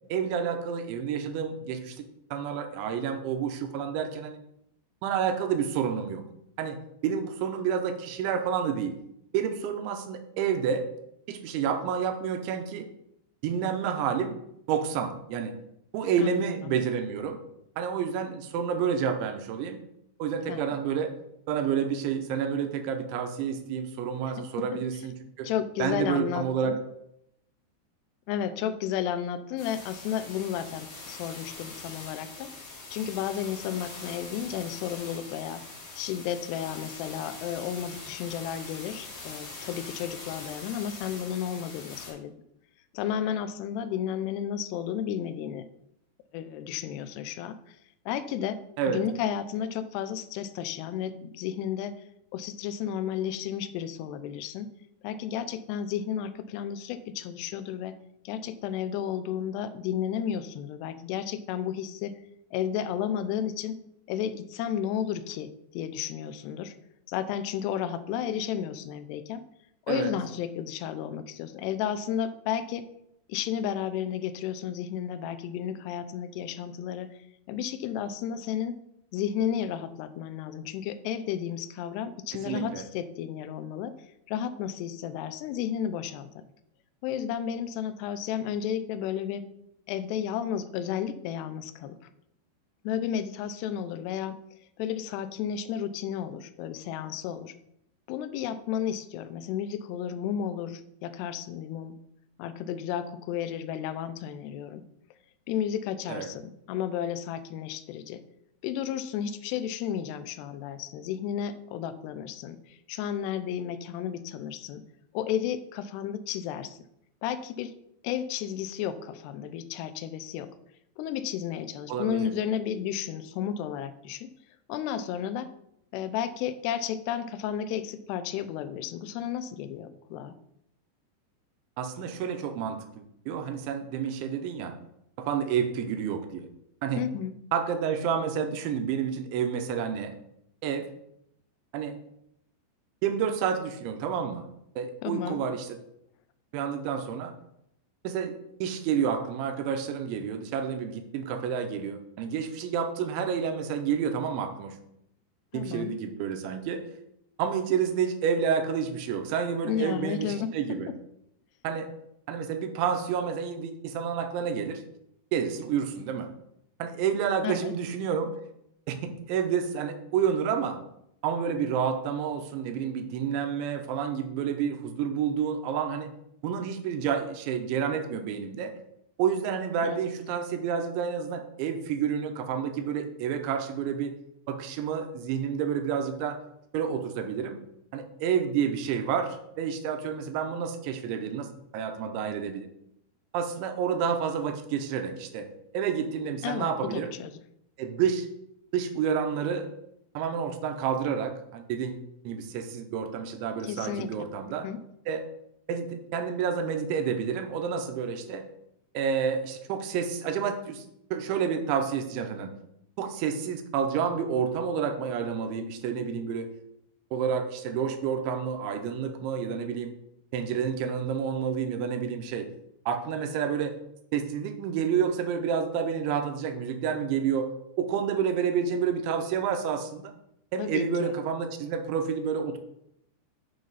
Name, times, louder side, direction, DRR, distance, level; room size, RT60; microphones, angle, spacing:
voice 1, 0.1-2.1 2.3-4.4 5.0-6.2 6.6-6.8 7.0-9.0 9.3-10.9 11.3-12.9 13.4-14.3 14.7-15.6 15.9-17.4 17.8-19.8 20.2-21.1 21.5-25.5 25.8-26.8 48.8-49.0 69.9-70.1 82.3-82.8 106.1-106.3 121.9-122.3 131.8-134.8 135.2-136.5 136.8-137.0 137.5-140.1 140.6-140.9 141.7-142.0 143.0-144.5 144.8-145.8 146.5-147.3 148.0-154.8 155.5-156.8 157.4-160.9 161.6-161.9 162.3-164.8 165.3-166.3 166.8-168.3 168.9-170.8 171.2-176.1 176.4-178.8 179.2-184.1 184.5-186.4 186.7-187.6 187.9-191.5 191.7-192.7 193.3-195.5 195.7-197.1 197.8-198.3 198.7-199.7 200.1-202.0 202.2-204.7 205.1-205.3 205.7-208.5 208.9-210.8 211.1-212.5 213.0-216.5 217.1-219.9 220.3-222.5 222.9-223.7 224.1-230.1 230.5-232.6, right 7 dB, 85° right, 7 dB, 3.2 m, -29 dB
voice 2, 25.4-26.8 28.3-35.6 36.0-42.3 42.9-45.7 46.3-47.8 48.1-48.6 48.9-51.9 52.3-54.7 55.0-58.0 58.3-62.1 62.5-63.8 64.1-66.8 67.1-69.4 69.9-72.9 73.3-77.1 77.5-78.8 79.1-83.9 84.3-86.4 87.0-89.4 89.9-92.0 92.8-94.4 94.8-97.5 98.1-102.0 102.4-104.8 105.5-108.2 108.6-114.8 115.1-116.8 117.2-117.7 118.0-120.5 121.0-124.3 124.7-125.5 125.9-130.4 137.0-137.3 145.0-145.4 155.5-155.9 159.7-160.5 167.4-167.7 179.8-180.0 196.4-197.3 203.6-204.1 204.6-204.8 230.6-231.1, left 9 dB, 80° left, 11 dB, 2.5 m, -32 dB
sound 1, 29.6-42.1, left 3 dB, 60° left, 4.5 m, -43 dB
9.4 x 5.7 x 4.0 m, 0.77 s
omnidirectional pair, 5.2 m